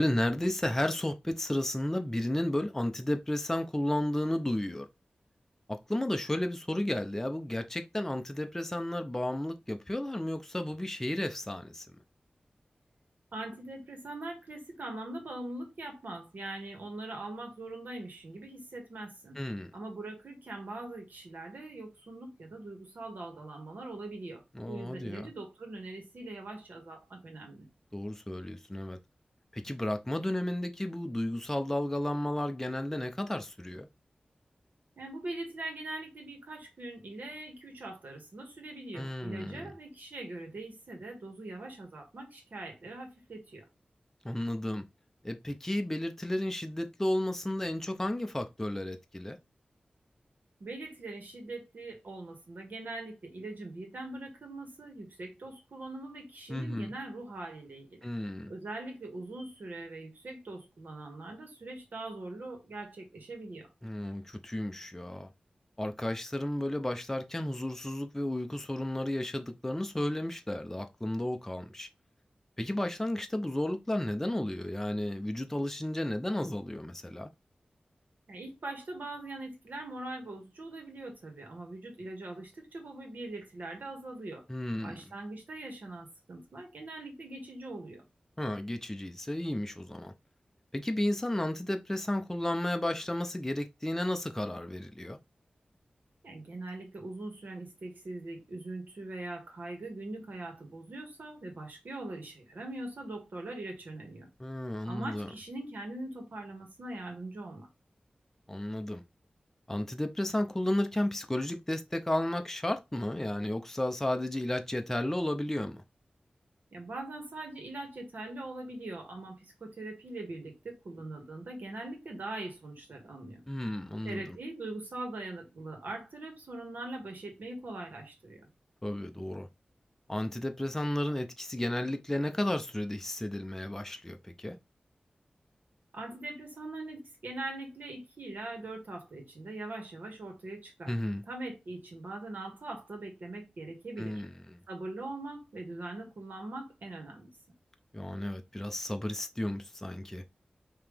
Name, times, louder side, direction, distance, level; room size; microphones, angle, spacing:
voice 1, 0.0-4.9 5.7-11.9 19.4-19.7 24.5-25.3 27.9-29.0 29.5-33.9 38.9-39.7 44.2-44.8 45.2-49.4 56.5-56.9 58.0-58.5 63.8-65.3 65.8-71.9 72.6-77.3 84.5-85.0 88.4-90.1 90.7-95.2 104.4-105.3 108.5-109.0 109.7-115.8 123.5-124.4 128.8-129.5 130.1-134.6 140.9-141.2 144.0-144.6 147.9-150.2, left 1 dB, 10° left, 0.5 m, -33 dB
voice 2, 13.3-19.4 19.7-27.7 35.0-43.6 50.6-58.0 58.5-63.7 78.3-84.4 84.8-88.0 96.2-104.3 104.8-107.7 116.7-123.4 124.0-128.4 135.9-140.9 141.3-144.2 144.7-147.3, right 2 dB, 80° right, 1.6 m, -42 dB
5.4 x 2.9 x 3.3 m
wide cardioid pair, 95°, 3 cm